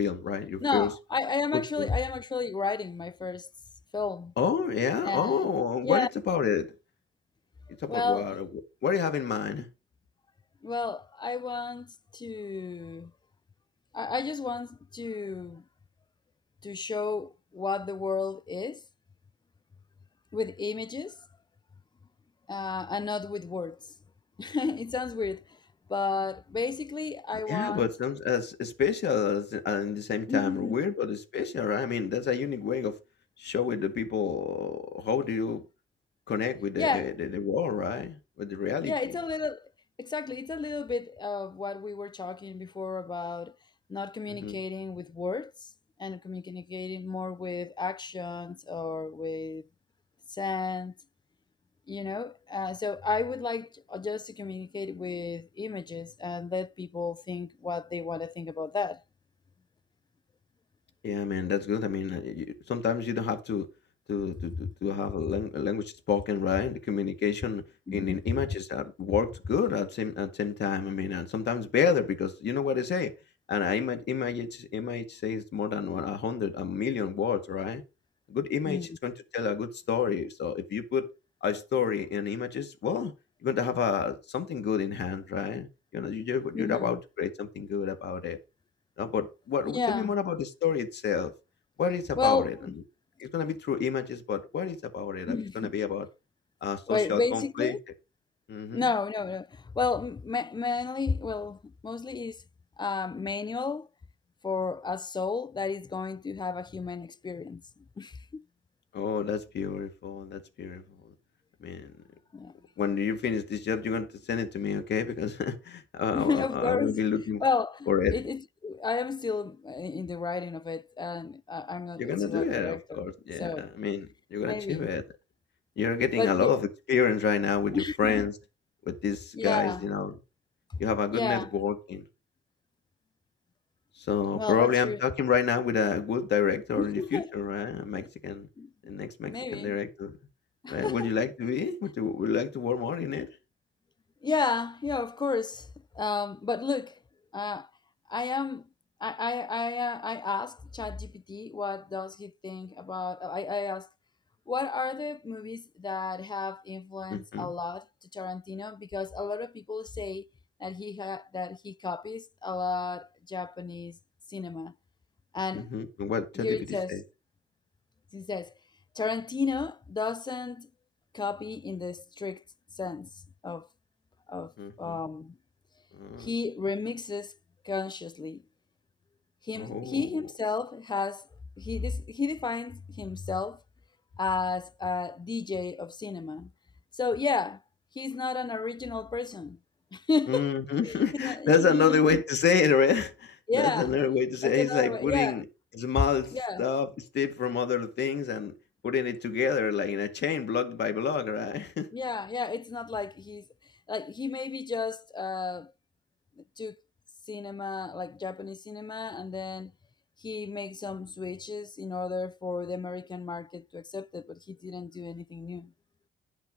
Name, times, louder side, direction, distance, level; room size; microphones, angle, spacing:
voice 1, 0.0-0.9 1.5-1.9 4.4-6.7 7.8-8.5 8.8-9.7 27.5-33.0 33.4-35.6 36.3-38.9 44.3-44.6 61.0-63.7 64.1-67.6 67.9-73.1 73.5-77.8 78.3-81.1 81.4-83.1 83.4-85.7 85.9-88.4 89.0-91.3 91.8-92.5 93.2-96.1 96.6-97.7 98.5-98.8 108.9-110.8 111.6-111.9 112.8-117.4 117.9-118.2 122.0-125.0 125.8-128.3 128.9-130.1 130.8-132.0 134.0-138.5 138.9-140.2 140.7-143.3 157.1-157.5 165.5-166.6 166.9-167.0 174.6-175.0 176.0-176.3 179.6-180.0 190.3-195.4 195.7-198.5 198.8-201.9, left 7 dB, 60° left, 1.9 m, -29 dB
voice 2, 0.6-3.5 3.9-4.3 5.0-5.5 5.8-6.1 7.9-8.4 10.6-13.1 13.9-15.6 16.6-18.8 20.3-21.2 22.5-23.8 24.4-25.6 25.9-27.9 30.3-30.8 36.8-37.1 38.8-39.7 40.0-43.6 43.9-45.7 46.0-49.7 50.3-50.9 51.9-59.0 67.9-68.2 78.7-79.0 86.5-87.0 89.6-90.2 92.2-92.7 95.3-95.7 96.9-97.8 98.7-102.4 102.8-103.9 104.4-107.6 108.0-108.4 112.3-112.6 116.1-117.0 117.4-123.0 123.4-123.7 124.4-124.9 126.2-126.6 127.7-128.3 129.4-129.9 130.7-130.8 131.1-131.5 134.3-135.0 136.8-137.3 138.0-138.1 138.6-138.7 139.3-139.8 140.6-141.1 144.2-145.7 145.9-147.0 147.3-147.7 148.1-148.7 149.0-153.9 154.5-160.2 160.6-164.0 164.3-164.7 165.3-165.7 166.3-167.0 168.1-168.5 169.0-170.7 171.1-172.4 172.8-173.1 173.4-173.7 174.3-174.5 174.8-175.4 176.2-177.3 177.6-178.4 179.4-181.3 181.6-183.6 184.2-186.5 186.9-187.6 188.0-189.6 189.9-190.5 190.8-192.2 193.5-193.9 194.4-195.4 196.0-196.1 196.3-196.6 201.9-203.4 203.9-205.7 206.4-206.8 207.3-209.7 210.2-215.7, left 4 dB, 20° left, 0.5 m, -32 dB
10.5 x 5.9 x 5.3 m
cardioid pair, 90°, 20 cm